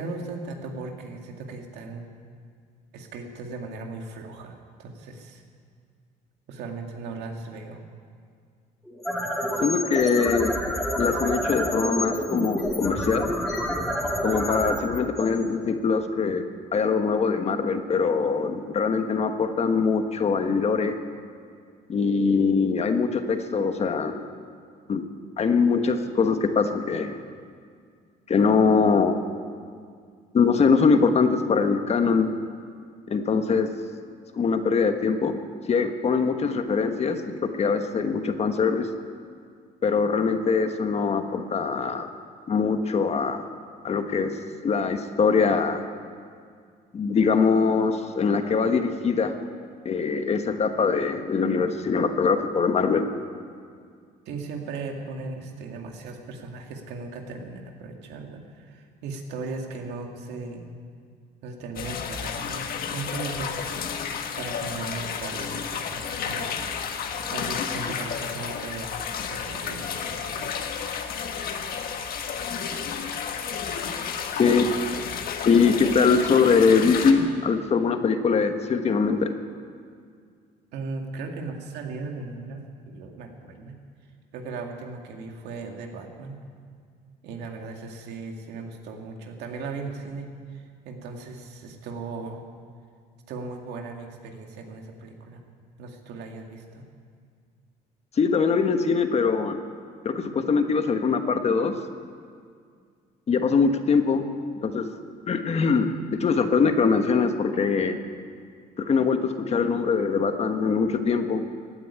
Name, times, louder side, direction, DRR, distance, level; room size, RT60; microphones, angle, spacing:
voice 1, 0.0-2.1 2.9-5.4 6.5-7.8 54.3-60.7 61.4-63.9 64.4-66.6 67.3-71.2 80.7-83.8 84.3-86.4 87.2-92.4 93.3-95.4 95.8-96.8, right 3 dB, 85° right, 3 dB, 2.1 m, -37 dB
sound 1, 8.9-16.0, equal, ahead, 2.6 m, -29 dB
voice 2, 9.6-10.6 11.0-13.3 14.2-16.5 16.7-20.9 21.9-24.2 24.9-25.0 25.4-27.2 28.3-29.1 30.3-32.3 33.1-33.7 34.4-35.4 35.7-38.9 39.8-42.1 42.5-43.4 43.8-44.3 44.6-45.8 46.9-49.4 49.8-53.1 74.4-74.7 75.4-79.3 98.2-99.6 100.0-101.8 103.3-104.3 104.6-104.9 105.3-108.0 108.8-111.4, left 5 dB, 40° left, 7 dB, 1.2 m, -22 dB
sound 2, 61.8-77.1, left 7 dB, 60° left, 1.5 m, -32 dB
16.0 x 9.4 x 9.8 m, 2.1 s
cardioid pair, 110°, 17 cm